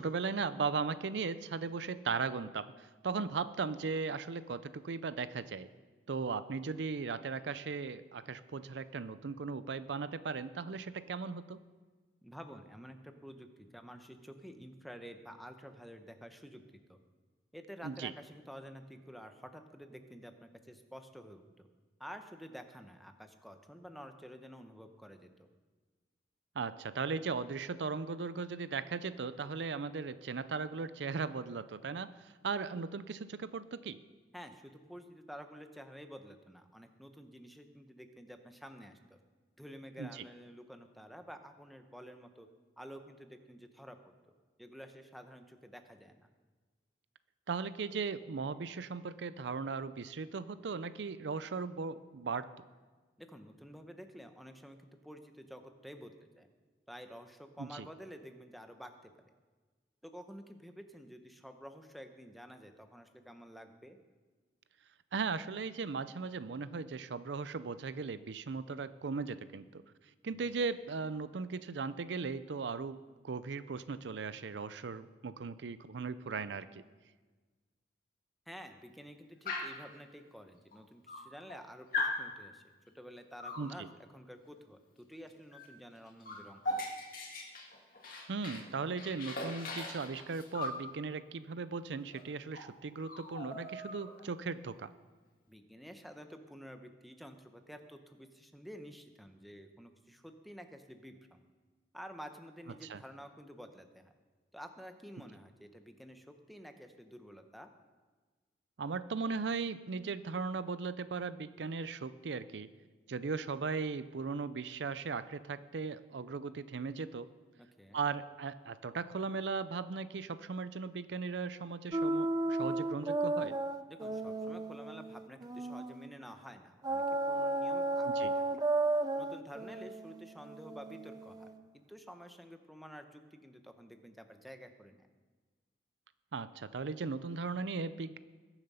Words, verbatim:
ছোটবেলায় না বাবা আমাকে নিয়ে ছাদে বসে তারা গুনতাম। তখন ভাবতাম যে আসলে কতটুকুই বা দেখা যায়। তো আপনি যদি রাতের আকাশে আকাশ বোঝার একটা নতুন কোনো উপায় বানাতে পারেন তাহলে সেটা কেমন হতো? ভাবুন এমন একটা প্রযুক্তি যা মানুষের চোখে ইনফ্রারেড বা আল্ট্রাভায়োলেট দেখার সুযোগ দিত। এতে রাতের জি। আকাশে কিন্তু অজানা দিকগুলো আর হঠাৎ করে দেখতেন যে আপনার কাছে স্পষ্ট হয়ে উঠতো। আর শুধু দেখা নয়, আকাশ গঠন বা নড়াচড়া যেন অনুভব করা যেত। আচ্ছা, তাহলে এই যে অদৃশ্য তরঙ্গদৈর্ঘ্য যদি দেখা যেত তাহলে আমাদের চেনা তারাগুলোর চেহারা বদলাতো, তাই না? আর নতুন কিছু চোখে পড়তো কি? হ্যাঁ, শুধু পরিচিত তারাগুলোর চেহারাই বদলাতো না, অনেক নতুন জিনিসের কিন্তু দেখতেন যে আপনার সামনে আসতো। ধূলিমেঘের জি। আড়ালে লুকানো তারা বা আগুনের বলের মতো আলো কিন্তু দেখতেন যে ধরা পড়তো, যেগুলো আসলে সাধারণ চোখে দেখা যায় না। তাহলে কি এই যে মহাবিশ্ব সম্পর্কে ধারণা আরো বিস্তৃত হতো নাকি রহস্য আরো ব বাড়তো? দেখুন, নতুনভাবে দেখলে অনেক সময় কিন্তু পরিচিত জগৎটাই বদলে যায়। তাই রহস্য কমার জি। বদলে দেখবেন যে আরো বাড়তে পারে। তো কখনো কি ভেবেছেন যদি সব রহস্য একদিন জানা যায় তখন আসলে কেমন লাগবে? হ্যাঁ, আসলে এই যে মাঝে, মাঝে মনে হয় যে সব রহস্য বোঝা গেলে বিষমতাটা কমে যেত কিন্তু। কিন্তু এই যে আ নতুন কিছু জানতে গেলেই তো আরো গভীর প্রশ্ন চলে আসে। রহস্যর মুখোমুখি কখনোই ফুরায় না আরকি। হ্যাঁ, বিজ্ঞানী কিন্তু ঠিক এই ভাবনাটাই করেন যে নতুন কিছু জানলে আরো প্রশ্ন উঠে আসে। ছোটবেলায় তারা জি। গোনার এখনকার কৌতূহল দুটোই আসলে নতুন জানার আনন্দের অংশ। হুম, তাহলে এই যে নতুন কিছু আবিষ্কারের পর বিজ্ঞানীরা কিভাবে বোঝেন সেটি আসলে সত্যিই গুরুত্বপূর্ণ নাকি শুধু চোখের ধোঁকা? বিজ্ঞানীরা সাধারণত পুনরাবৃত্তি, যন্ত্রপাতি আর তথ্য বিশ্লেষণ দিয়ে নিশ্চিত হন যে কোনো কিছু সত্যি নাকি আসলে বিভ্রম। আর মাঝে মধ্যে নিজের আচ্ছা। ধারণাও কিন্তু বদলাতে হয়। তো আপনারা কি জি। মনে হয় যে এটা বিজ্ঞানের শক্তি নাকি আসলে দুর্বলতা? আমার তো মনে হয় নিজের ধারণা বদলাতে পারা বিজ্ঞানের শক্তি আরকি। যদিও সবাই পুরনো বিশ্বাসে আঁকড়ে থাকতে অগ্রগতি থেমে যেত। ওকে। আর এ এতটা খোলামেলা ভাবনা কি সবসময়ের জন্য বিজ্ঞানীরা সমাজে সম সহজে গ্রহণযোগ্য হয়? দেখুন, সবসময় খোলামেলা ভাবনা কিন্তু সহজে মেনে নেওয়া হয় না। অনেকে পুরনো নিয়ম জি। আঁকড়ে থাকেন। নতুন ধারণা এলে শুরুতে সন্দেহ বা বিতর্ক হয়, কিন্তু সময়ের সঙ্গে প্রমাণ আর যুক্তি কিন্তু তখন দেখবেন যে আবার জায়গা করে নেয়। আচ্ছা, তাহলে এই যে নতুন ধারণা নিয়ে বিগ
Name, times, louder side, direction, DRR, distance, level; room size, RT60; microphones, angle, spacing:
voice 1, 0.0-5.7 6.1-11.6 17.8-18.1 26.6-34.0 40.0-40.2 47.5-52.5 57.6-57.9 65.1-69.8 70.2-73.0 73.2-76.8 83.6-83.9 88.3-94.9 102.9-103.0 108.8-112.7 113.1-117.3 117.9-123.5 128.0-128.3 136.3-138.2, right 4 dB, 80° right, 14 dB, 0.5 m, -37 dB
voice 2, 12.2-16.6 16.9-17.0 17.5-21.7 22.0-25.5 34.3-39.2 39.6-42.5 42.8-44.0 44.6-46.3 53.2-56.5 56.9-59.1 60.0-64.0 70.2-70.5 78.5-82.6 82.9-83.9 84.1-86.8 95.5-101.4 101.9-104.1 104.5-107.7 117.8-118.0 123.9-128.6 129.2-135.1, equal, ahead, 6 dB, 0.9 m, -51 dB
Dog, 79.5-79.9 80.7-80.8 81.1-81.6 81.9-82.2 83.4-83.7 85.5-85.7 86.0-88.7 89.0-90.8 92.1-92.2 92.5-92.7 93.0-94.3, left 2 dB, 50° left, 1.9 m, -39 dB
sound 1, 121.9-126.1 126.8-131.6, right 2 dB, 20° right, 0.5 m, -34 dB
20.5 x 7.2 x 5.6 m, 1.3 s
head